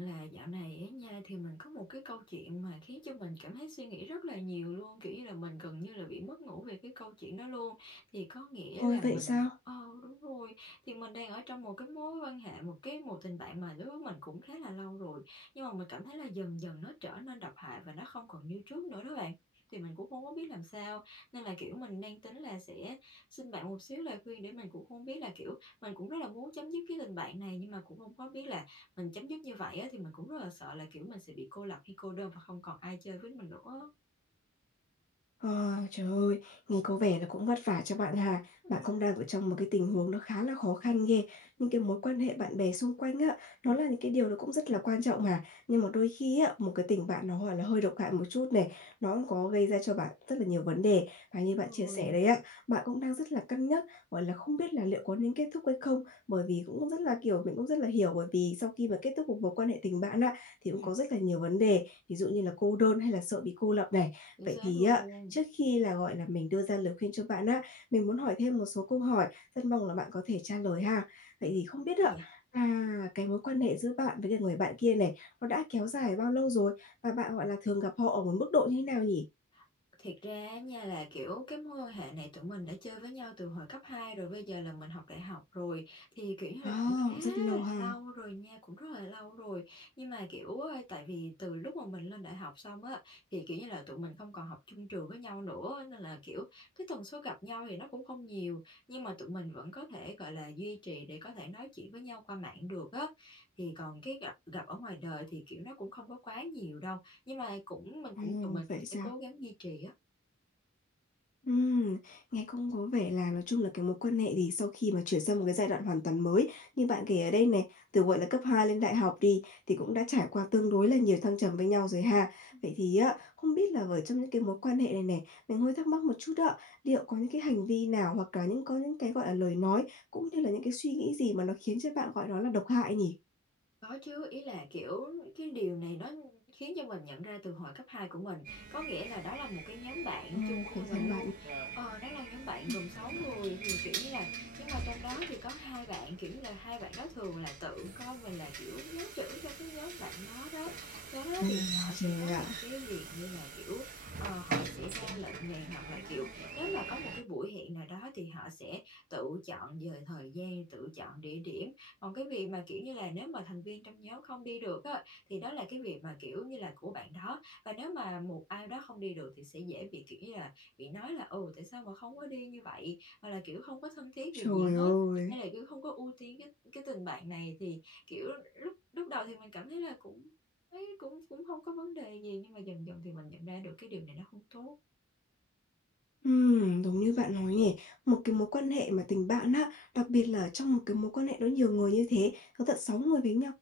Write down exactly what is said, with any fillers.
Là dạo này á nha, thì mình có một cái câu chuyện mà khiến cho mình cảm thấy suy nghĩ rất là nhiều luôn, kiểu như là, mình gần như là bị mất ngủ về cái câu chuyện đó luôn. Thì có nghĩa Ôi, là vậy mình sao? ờ, đúng rồi, thì mình đang ở trong một cái mối quan hệ, một cái một tình bạn mà đối với mình cũng khá là lâu rồi, nhưng mà mình cảm thấy là dần dần nó trở nên độc hại và nó không còn như trước nữa đó bạn. Thì mình cũng không có biết làm sao, nên là, kiểu, mình đang tính là sẽ xin bạn một xíu lời khuyên để mình cũng không biết là, kiểu, mình cũng rất là muốn chấm dứt cái tình bạn này nhưng mà cũng không có biết là mình chấm dứt như vậy á, thì mình cũng rất là sợ là, kiểu, mình sẽ bị cô lập hay cô đơn và không còn ai chơi với mình nữa á. Ờ, trời ơi, nghe có vẻ là cũng vất vả cho bạn ha. Bạn cũng đang ở trong một cái tình huống nó khá là khó khăn ghê. Những cái mối quan hệ bạn bè xung quanh á, nó là những cái điều nó cũng rất là quan trọng mà. Nhưng mà đôi khi á, một cái tình bạn nó, gọi là, hơi độc hại một chút này, nó cũng có gây ra cho bạn rất là nhiều vấn đề. Và như bạn chia sẻ Rồi. đấy á, bạn cũng đang rất là cân nhắc, gọi là, không biết là liệu có nên kết thúc hay không. Bởi vì cũng rất là, kiểu, mình cũng rất là hiểu bởi vì sau khi mà kết thúc một mối quan hệ tình bạn á, thì cũng Ừm, có rất là nhiều vấn đề, ví dụ như là cô đơn hay là sợ bị cô lập này. chính Vậy xác thì á, luôn. trước khi là, gọi là, mình đưa ra lời khuyên cho bạn á, mình muốn hỏi thêm một số câu hỏi, rất mong là bạn có thể trả lời ha. Vậy thì không biết á, Nè. là cái mối quan hệ giữa bạn với cái người bạn kia này, nó đã kéo dài bao lâu rồi? Và bạn, gọi là, thường gặp họ ở một mức độ như thế nào nhỉ? Thiệt ra á nha là, kiểu, cái mối quan hệ này tụi mình đã chơi với nhau từ hồi cấp hai rồi bây giờ là mình học đại học rồi, thì, kiểu như là, cũng khá Ồ, rất lâu là ha. lâu rồi nha, cũng rất là lâu rồi. Nhưng mà, kiểu, ơ, tại vì từ lúc mà mình lên đại học xong á, thì, kiểu như là, tụi mình không còn học chung trường với nhau nữa, nên là, kiểu, cái tần số gặp nhau thì nó cũng không nhiều, nhưng mà tụi mình vẫn có thể, gọi là, duy trì để có thể nói chuyện với nhau qua mạng được á. Thì còn cái gặp gặp ở ngoài đời thì, kiểu, nó cũng không có quá nhiều đâu, nhưng mà cũng mình cũng tụi Ồ, mình cũng vậy sẽ sao? cố gắng duy trì á. Ừm, nghe cũng có vẻ là nói chung là cái mối quan hệ thì sau khi mà chuyển sang một cái giai đoạn hoàn toàn mới, như bạn kể ở đây này, từ, gọi là, cấp hai lên đại học đi, thì cũng đã trải qua tương đối là nhiều thăng trầm với nhau rồi ha. Vậy thì á, không biết là ở trong những cái mối quan hệ này này, mình hơi thắc mắc một chút ạ liệu có những cái hành vi nào hoặc là những có những cái, gọi là, lời nói, cũng như là những cái suy nghĩ gì mà nó khiến cho bạn gọi nó là độc hại nhỉ? Có chứ, ý là, kiểu, cái điều này nó khiến cho mình nhận ra từ hồi cấp hai của mình, có nghĩa là đó là một cái nhóm Ờ, bạn chung khổ của mình thân bạn. luôn. Ờ, đó là nhóm bạn gồm sáu người thì, kiểu như là nhưng mà trong đó thì có hai bạn, kiểu như là, hai bạn đó thường là tự coi mình là, kiểu, nhóm trưởng cho cái nhóm bạn đó đó. Do đó thì họ À, sẽ có trời ạ! những cái việc như là, kiểu, ờ, họ sẽ ra lệnh nè, hoặc là, kiểu, nếu mà có một cái buổi hẹn nào đó thì họ sẽ tự chọn giờ thời gian, tự chọn địa điểm. Còn cái việc mà, kiểu như là, nếu mà thành viên trong nhóm không đi được á, thì đó là cái việc mà, kiểu như là, của bạn đó. Và nếu mà một ai đó không đi được thì sẽ dễ bị, kiểu như là, bị nói là "Ừ, tại sao mà không có đi như vậy?" Hoặc là, kiểu, không có thân thiết điều gì Trời hết, ơi! hay là, kiểu, không có ưu tiên cái cái tình bạn này. Thì, kiểu, lúc lúc đầu thì mình cảm thấy là cũng thấy cũng cũng không có vấn đề gì, nhưng mà dần dần thì mình nhận ra được cái điều này nó không tốt. Ừm, đúng như bạn nói nhỉ, một cái mối quan hệ mà tình bạn á, đặc biệt là trong một cái mối quan hệ nó nhiều người như thế, có tận sáu người với nhau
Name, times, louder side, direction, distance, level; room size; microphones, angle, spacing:
voice 1, 0.0-19.3 19.7-33.9 38.7-39.0 51.5-52.2 60.7-60.9 64.4-65.4 72.0-72.2 80.0-109.9 133.8-174.9 175.3-180.3 180.7-184.7, left 1 dB, 20° left, 1.5 m, -43 dB
voice 2, 8.8-9.5 35.4-65.0 65.3-72.1 72.5-79.3 86.6-87.9 108.2-109.1 111.5-133.2 140.3-141.3 142.7-142.8 151.4-152.6 174.4-175.4 186.2-193.5, left 3 dB, 40° left, 0.5 m, -31 dB
sound 1, 138.4-157.2, right 5 dB, 40° right, 0.7 m, -43 dB
4.3 x 3.3 x 2.5 m
head